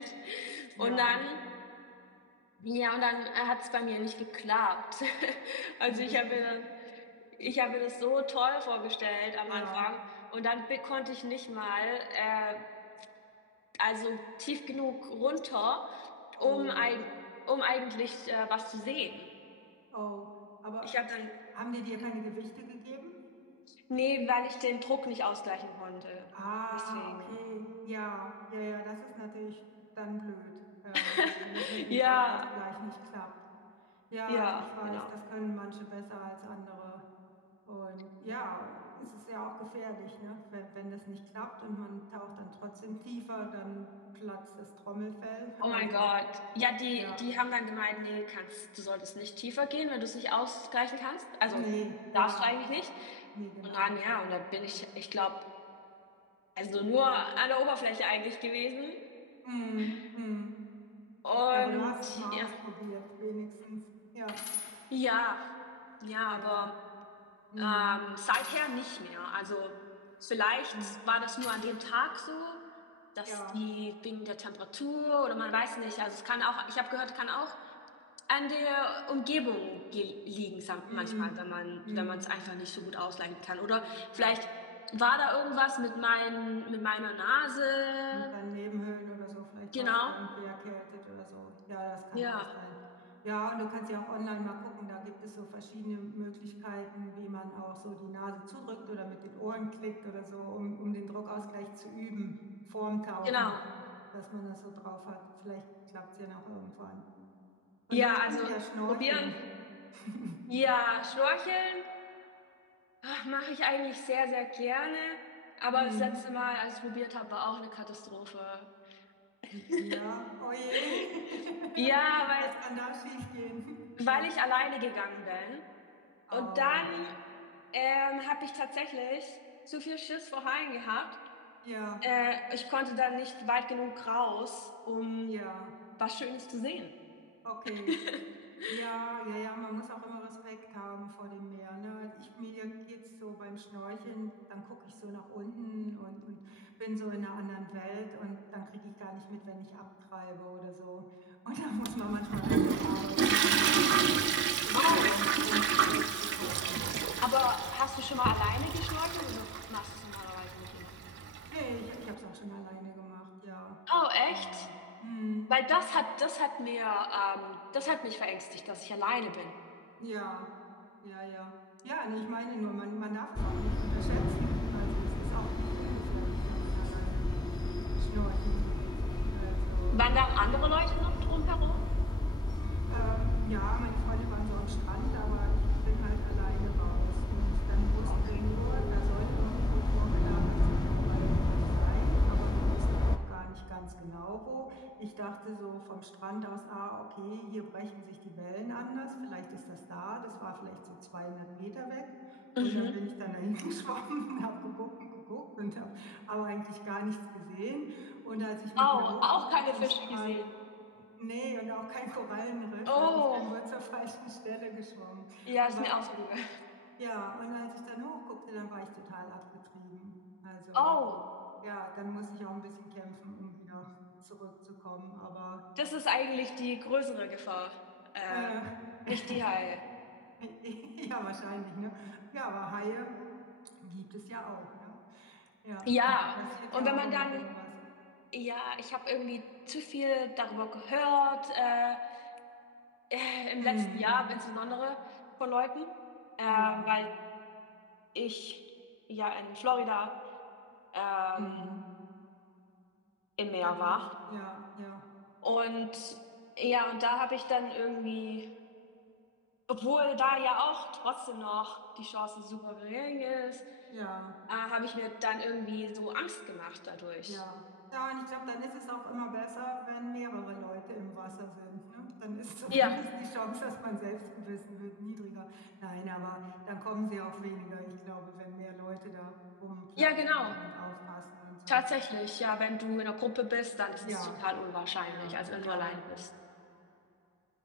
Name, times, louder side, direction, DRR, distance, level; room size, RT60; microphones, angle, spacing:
voice 1, 0.0-1.4 2.6-7.0 7.4-10.0 10.3-12.6 13.8-16.1 16.4-17.0 17.5-19.3 20.8-21.3 23.9-26.3 26.9-27.3 30.9-32.5 34.3-35.1 45.6-46.2 46.5-51.6 52.1-53.2 53.6-55.3 56.6-59.1 59.8-59.9 61.2-62.5 64.9-65.5 66.0-66.7 67.6-69.7 70.2-72.6 73.2-77.5 78.3-84.5 84.9-88.3 89.7-90.1 92.1-92.5 103.3-103.6 107.9-108.5 108.9-109.3 110.5-111.8 113.0-115.2 115.6-118.7 119.4-120.0 120.7-121.4 121.8-122.5 124.0-125.6 126.3-127.1 127.7-129.4 129.7-131.1 132.0-135.3 136.0-136.9 137.9-138.2 138.6-138.9 154.7-155.2 157.2-160.9 163.9-164.7 165.5-169.5 179.9-181.8 188.0-188.4 202.6-202.9 208.8-210.5 212.9-213.4 215.5-216.6 220.7-221.2 225.8-227.8 228.1-228.5 229.1-229.8 235.9-236.4 236.7-237.4 238.3-239.4 239.7-242.0 243.1-245.0 245.4-245.9 246.4-247.1 248.1-248.6 249.1-250.1 250.9-251.6 253.4-254.1 255.4-256.2 256.6-258.5 259.7-263.6 264.5-267.4 272.7-272.9 280.0-280.5 281.7-286.2, left 6 dB, 70° left, 10 dB, 0.6 m, -32 dB
voice 2, 0.8-1.2 5.8-6.4 7.4-7.5 9.4-9.8 16.3-16.9 19.9-20.3 20.6-20.9 21.5-23.1 26.3-29.6 29.9-30.5 30.8-33.3 34.1-37.0 37.7-43.9 44.1-46.1 47.0-47.2 51.5-52.5 53.3-54.0 59.4-60.6 61.5-63.8 64.1-64.4 66.2-66.7 67.5-68.0 70.7-70.9 73.2-73.6 80.9-81.3 81.8-82.4 84.1-84.3 88.1-92.7 93.2-102.3 102.7-103.5 104.1-105.2 105.4-105.6 105.9-107.0 107.9-109.3 109.9-110.4 115.7-116.2 119.5-123.8 124.1-124.2 126.3-126.9 131.6-132.0 135.2-135.7 137.4-137.9 138.7-148.7 149.0-149.8 150.1-153.9 154.6-156.8 161.5-163.8 164.3-164.7 165.0-165.5 170.0-170.5 171.0-171.5 171.8-177.3 178.0-178.9 179.3-180.0 182.6-202.0 202.3-209.4 209.7-209.8 210.1-210.3 210.9-215.9 217.0-219.4 219.7-220.1 220.4-221.0 221.6-223.9 224.2-224.5 224.8-225.6 228.3-228.7 229.1-229.4 230.4-233.1 233.8-237.7 243.6-244.1 246.5-246.9 251.3-251.8 253.6-254.0 254.3-255.0 263.9-264.3 267.3-267.6 267.9-273.0 273.3-279.3 279.6-280.2 280.5-281.8 284.0-284.4 285.0-286.0, right 2 dB, 75° right, 5 dB, 1.2 m, -41 dB
sound 1, 62.8-63.1 63.6-63.7 64.3-64.7 65.9-66.5 68.3-68.7 70.2-70.7 71.4-71.6, left 10 dB, 85° left, 3.0 m, -43 dB
Toilet flush, 151.9-162.1, right 7 dB, 50° right, 0.4 m, -31 dB
sound 2, 173.4-193.2, left 1 dB, 20° left, 0.4 m, -30 dB
22.0 x 10.5 x 4.1 m, 2.7 s
head